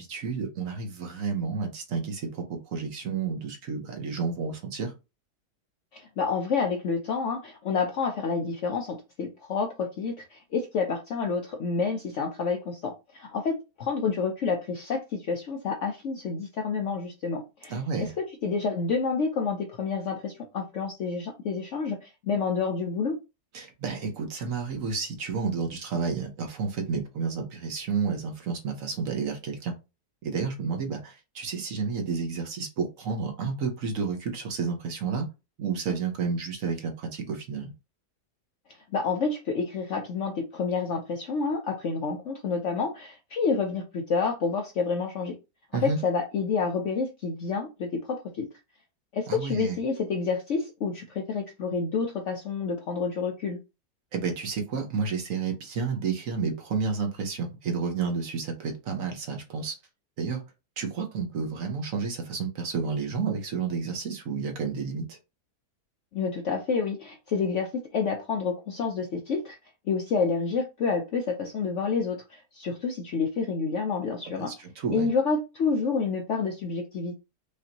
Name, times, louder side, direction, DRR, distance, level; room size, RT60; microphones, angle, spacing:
voice 1, 0.0-4.9 17.7-18.1 23.5-29.7 30.2-35.3 35.6-37.7 45.7-46.0 49.3-49.8 54.1-59.8 60.2-60.4 60.8-65.2 74.5-75.1, right 5 dB, 55° right, 4 dB, 1.1 m, -31 dB
voice 2, 5.9-23.2 38.9-45.3 45.8-48.5 49.1-53.6 66.1-69.6 69.9-74.5 74.9-77.1, left 5 dB, 65° left, 3 dB, 0.7 m, -29 dB
5.1 x 2.7 x 2.8 m, 0.27 s
omnidirectional pair, 1.8 m